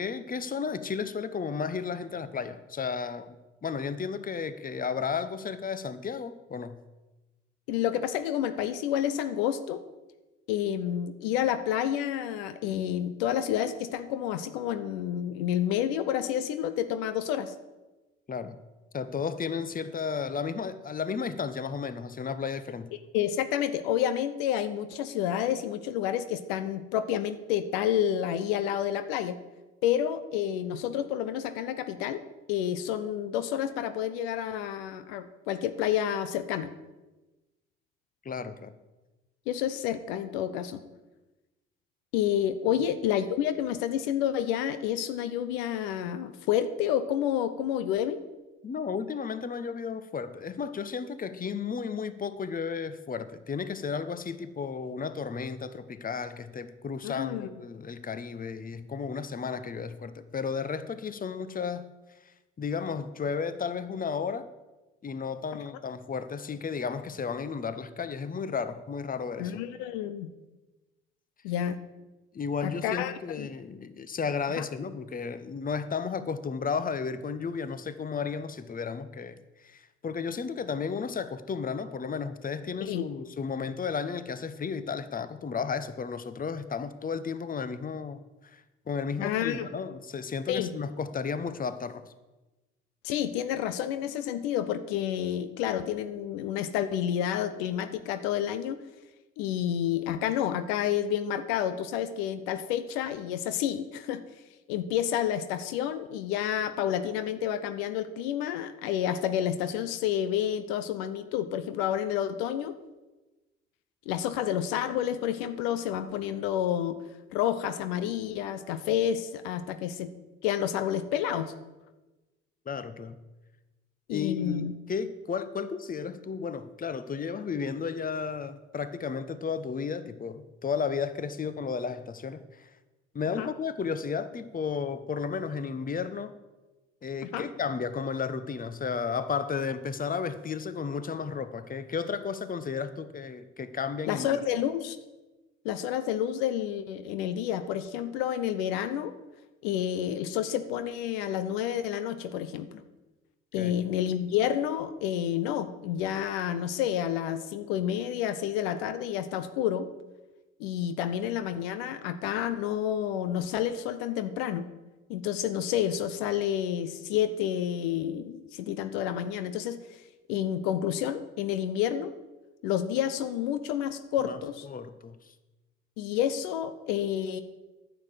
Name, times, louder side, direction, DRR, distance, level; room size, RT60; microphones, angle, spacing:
voice 1, 0.0-3.4 3.6-6.8 18.3-18.6 18.9-22.9 38.2-38.7 42.7-42.8 48.6-61.9 62.6-64.5 65.0-69.6 72.3-79.4 79.6-88.6 88.9-92.1 122.7-123.2 124.1-132.7 133.1-136.3 137.0-144.4 153.6-153.7 174.2-174.4 174.7-175.2, left 6 dB, 30° left, 13 dB, 0.9 m, -33 dB
voice 2, 7.7-9.8 10.5-17.5 23.1-29.4 29.8-32.2 32.5-36.7 39.5-40.8 42.1-48.2 57.0-57.5 69.4-70.3 71.4-71.8 72.6-73.5 74.6-74.7 82.8-83.1 89.2-89.7 90.5-90.7 93.0-98.8 99.4-104.2 104.7-112.8 114.1-117.0 117.3-120.1 120.4-121.5 124.1-124.7 133.4-133.5 137.2-137.5 144.1-145.0 145.6-149.1 149.6-152.8 153.5-159.9 160.6-164.6 165.1-169.8 170.3-172.1 172.6-174.7 176.0-177.4, left 10 dB, 75° left, 12 dB, 0.7 m, -29 dB
9.5 x 6.9 x 8.2 m, 1.1 s
hypercardioid pair, 55°, 31 cm